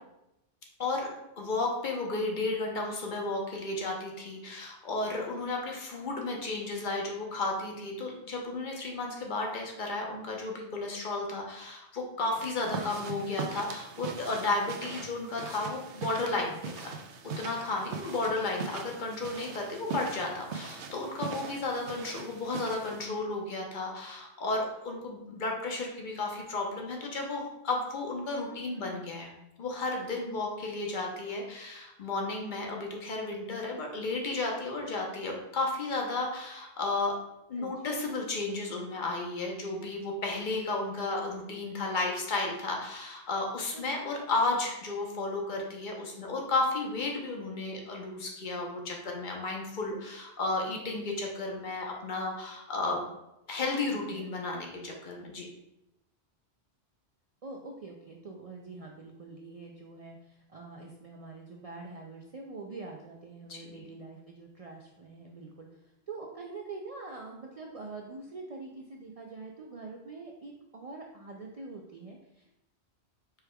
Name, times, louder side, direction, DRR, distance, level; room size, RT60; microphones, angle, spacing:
voice 1, 1.4-17.0 17.4-29.3 29.6-37.1 37.5-53.0 53.5-55.5 63.5-63.8, left 2 dB, 50° left, 0 dB, 1.0 m, -33 dB
sound 1, 12.3-23.1, right 5 dB, 85° right, 0.9 m, -41 dB
voice 2, 28.5-28.9 37.5-37.7 43.7-44.1 53.6-54.3 57.4-65.8 66.1-72.5, right 3 dB, 65° right, 0 dB, 0.3 m, -45 dB
4.8 x 4.7 x 2.2 m, 0.88 s
omnidirectional pair, 1.1 m